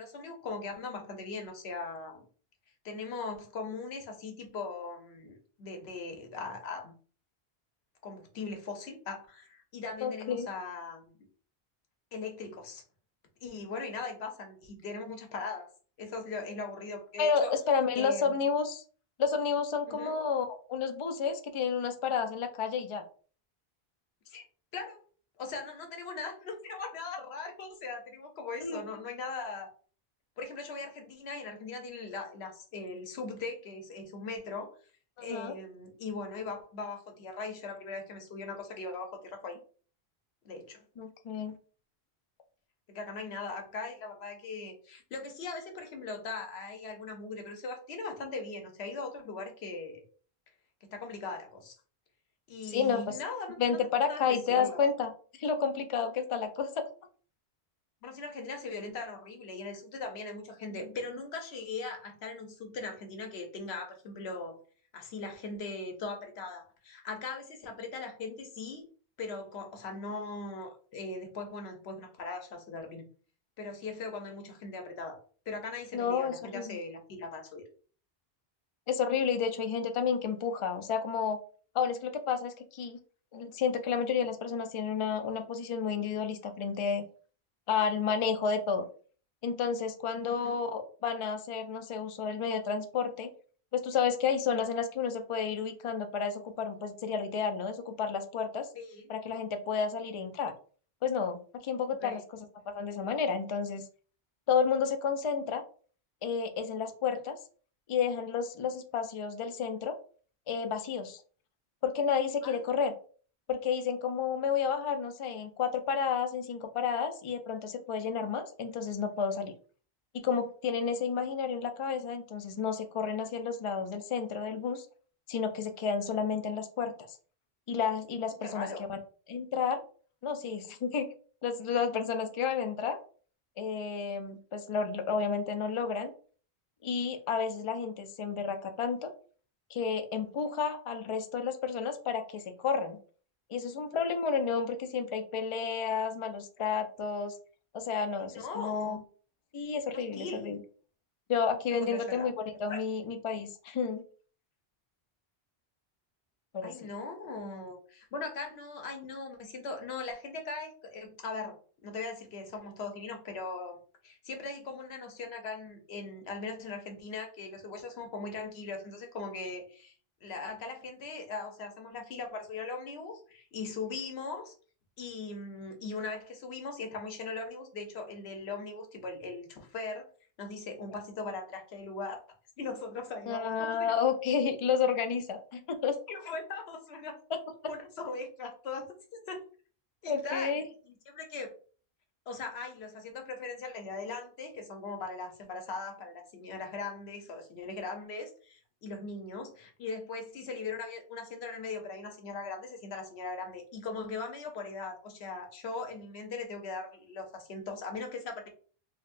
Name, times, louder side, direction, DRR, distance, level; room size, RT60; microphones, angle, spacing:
voice 1, 0.0-2.2 2.8-6.9 8.0-11.1 12.1-12.8 13.4-15.7 16.0-17.5 18.0-18.3 19.9-20.1 24.3-24.4 24.7-25.0 25.4-29.7 30.4-34.7 35.2-39.6 40.4-40.8 42.9-50.0 50.9-51.8 52.5-53.8 54.1-54.9 58.0-64.6 64.9-68.9 69.2-73.1 73.6-75.2 75.5-77.6 90.2-90.6 94.5-94.7 98.8-99.0 102.0-102.2 112.4-112.6 128.4-128.8 148.2-149.0 149.9-150.6 151.8-152.3 152.7-152.8 156.6-161.6 161.8-163.8 164.0-169.9 170.2-174.5 175.0-180.1 180.4-182.2 182.6-183.9 186.1-187.2 187.7-189.0 189.3-189.4 190.0-190.6 191.1-191.5 192.3-208.5, left 4 dB, 80° left, 4 dB, 1.0 m, -40 dB
voice 2, 10.0-10.5 17.2-18.8 19.2-23.0 28.6-28.8 35.2-35.6 41.0-41.6 52.6-53.2 53.6-56.8 75.9-76.8 78.9-81.4 81.7-83.0 83.3-87.0 87.7-88.9 89.4-93.3 93.7-98.7 99.1-100.5 101.0-102.2 102.7-103.8 104.5-105.6 106.2-107.4 107.9-109.9 110.5-111.2 111.8-112.9 113.5-119.5 120.1-124.9 125.3-127.2 127.7-129.0 129.3-129.8 130.2-131.1 131.4-133.0 133.6-136.1 136.8-139.1 139.7-143.0 143.5-147.4 147.7-149.0 149.5-150.6 151.3-154.0 156.5-156.7 183.3-186.0 190.1-190.6, left 6 dB, 60° left, 7 dB, 0.3 m, -31 dB
3.9 x 2.1 x 2.5 m, 0.42 s
omnidirectional pair, 1.1 m